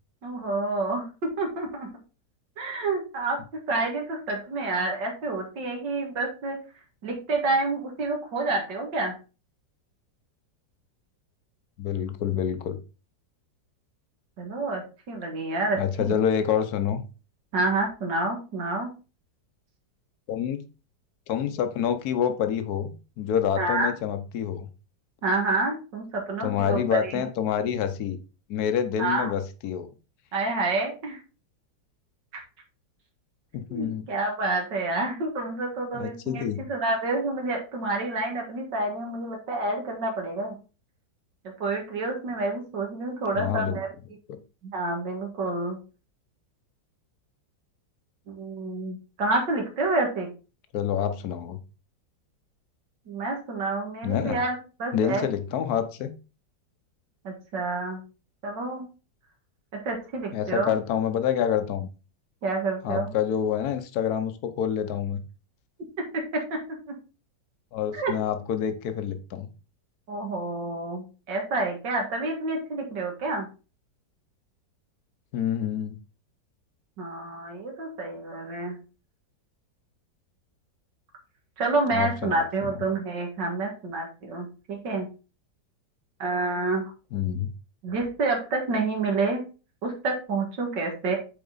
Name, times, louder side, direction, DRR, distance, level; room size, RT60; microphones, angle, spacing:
voice 1, 0.2-1.1 1.4-1.9 2.6-3.4 3.7-6.6 7.0-9.1 14.4-16.2 17.5-18.9 23.6-23.9 25.2-27.3 29.0-29.3 30.3-31.2 33.7-36.4 36.7-40.6 41.6-43.9 44.6-45.8 48.3-50.3 53.1-55.2 57.2-58.0 58.4-58.8 59.8-60.7 62.4-63.1 66.3-66.6 67.9-68.1 70.1-73.5 77.0-78.8 81.6-85.1 86.2-86.9 87.8-89.4 89.8-91.2, right 3 dB, 75° right, 0 dB, 2.4 m, -28 dB
voice 2, 11.8-12.8 15.8-17.0 20.3-20.6 21.3-24.7 26.4-28.2 28.5-29.9 33.5-34.0 35.9-36.6 43.3-43.8 44.3-44.4 50.7-51.6 54.0-54.4 54.9-56.1 60.3-61.9 62.8-65.2 67.7-69.5 75.3-76.0 81.9-82.8 87.1-87.5, left 9 dB, 60° left, 9 dB, 1.3 m, -27 dB
8.7 x 4.2 x 4.0 m, 0.33 s
omnidirectional pair, 1.9 m